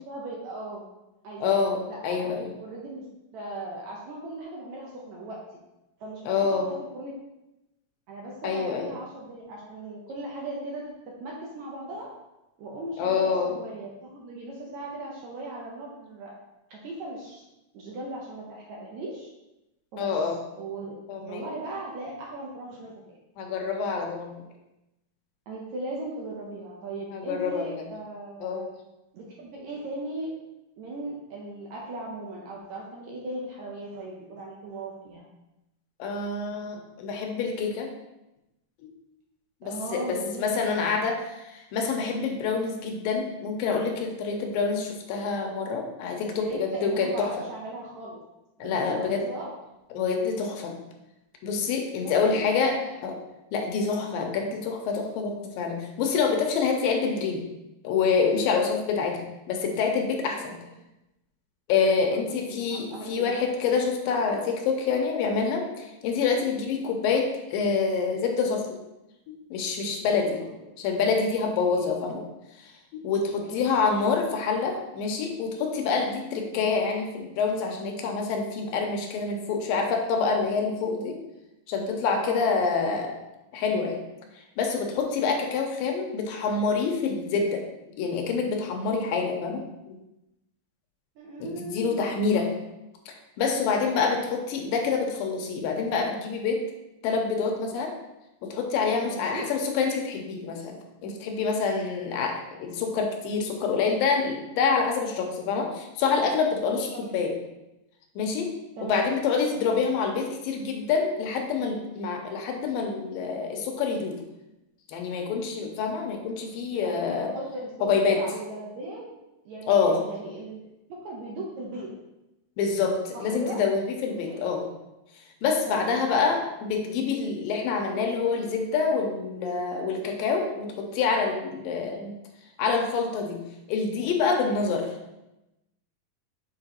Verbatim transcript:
فيها بيض، اه. ايوه. اه لا ايوه ايوه. اوريدي مش عشان أنا كل حاجه بعملها سخنه دلوقتي، فمش محتاجه اه تسوي فرن. انا بس ايوه ايوه. بقلبها عشر دقايق عشان كل حاجه كده تت- تتمكس مع بعضها، واقوم مشغله اه الشوايه، بتاخد يجي نص ساعه كده على الشوايه على نار خفيفه، مش مش جامده عشان ما تحرقهاليش. اه اه وبس، فهمك. وطلعي بقى هتلاقي احلى مكرونه بشاميل في حياتك. هجربها على ضمانتك. انت لازم تجربيها. طيب انت هجربها بجد. اه. آه بتحبي ايه تاني من الاكل عموما، او بتعرفي تعملي ايه تاني من الحلويات؟ طيب بيقول عليكي واو فيها. آه، بحب الكيكة. بس اه بس مثلا جميله. انا قاعدة، مثلا بحب البراونيز جدا. ممكن اقول لك طريقة البراونيز، شفتها مرة على تيك يا توك ريت، بجد لان انا ما وكانت بعرفش تحفة. اعملها خالص. لا لا بجد، بجد، صح. بجد تحفة. بصي انت اول بجد. حاجة، اه لا دي تحفة بجد، تحفة تحفة تحفة فعلا. بصي لو بتفشل هاتي علبة دريم وامشي على الوصفات بتاعتها، بس بتاعت البيت احسن. آه، انت في اه في ايوه. واحد كده شفته على تيك توك يعني بيعملها. انت دلوقتي بتجيبي كوبايه آه زبده صفرا، مش مش بلدي، اه عشان البلدي دي هتبوظها فاهمه. وتحطيها ماشي. على النار في حله ماشي، وتحطي بقى دي التركايه يعني في البراونز عشان يطلع مثلا فيه مقرمش كده من فوق شويه، عارفه الطبقه اللي هي اللي فوق دي، عشان تطلع كده اه حلوه يعني. بس بتحطي بقى كاكاو خام بتحمريه في الزبده، يعني اكنك بتحمري حاجه فاهمه، يعني تديله تحميره. بس وبعدين بقى بتحطي ده كده بتخلصيه، بعدين بقى بتجيبي بيض، ثلاث بيضات مثلا، وتحطي عليها نص على حسب السكر اللي انت بتحبيه. مثلا انت بتحبي مثلا ع- السكر كتير سكر قليل، ده ده على حسب الشخص فاهمه، بس هو على الاغلب بتبقى نص اه كوبايه ماشي. تمام. وبعدين بتقعدي تضربيها مع البيض كتير جدا لحد ما ال- مع لحد ما ال- السكر يدوب، يعني ما يكونش فاهمه، ما يكونش فيه يعني انت آه، بتحطي السكر حبيبات. على البيض؟ يعني اه يعني السكر بيدوب في البيض؟ بالظبط، صح لازم كده؟ تدوبيه في البيت اه. بس بعدها تمام. بقى بتجيبي اللي احنا عملناه اللي هو الزبدة وال... والكاكاو وتحطيه على ال... على الخلطة دي. الدقيق بقى بالنظر،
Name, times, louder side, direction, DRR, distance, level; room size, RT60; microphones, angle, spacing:
voice 1, 0.1-0.8 1.2-1.5 1.9-3.1 3.3-5.4 6.0-7.1 8.1-10.9 11.2-12.1 12.6-16.3 16.7-17.4 17.7-19.3 19.9-20.1 20.6-21.0 21.3-22.9 25.5-28.7 29.1-30.3 30.8-35.2 39.6-40.9 46.2-48.2 48.6-49.5 51.9-53.0 60.4-60.5 62.1-63.3 71.7-71.9 73.4-73.6 82.2-82.5 91.2-92.6 99.0-99.4 106.9-107.2 108.8-109.1 116.7-119.1 119.5-120.7 121.0-121.9 123.1-123.6 124.2-124.4 125.7-126.0, right 2 dB, 70° right, -3 dB, 1.9 m, -38 dB
voice 2, 1.4-2.5 6.3-6.7 8.4-8.9 13.0-13.5 20.0-20.4 21.1-21.4 23.4-24.3 27.1-27.9 28.4-28.6 36.0-37.9 39.6-47.3 48.6-49.2 49.9-50.8 51.4-53.2 53.5-57.4 57.8-60.5 61.7-68.8 69.3-70.4 70.8-72.2 72.9-81.2 81.7-83.2 83.5-84.0 84.6-87.6 88.0-90.0 91.4-92.5 93.1-96.6 97.0-97.9 98.4-107.3 108.2-108.5 108.8-114.2 114.9-117.3 117.8-118.2 119.7-120.0 122.6-124.6 125.4-132.1 132.6-133.4 133.7-135.1, left 5 dB, 85° left, 2 dB, 2.5 m, -27 dB
7.2 x 3.8 x 4.4 m, 0.94 s
omnidirectional pair, 4.1 m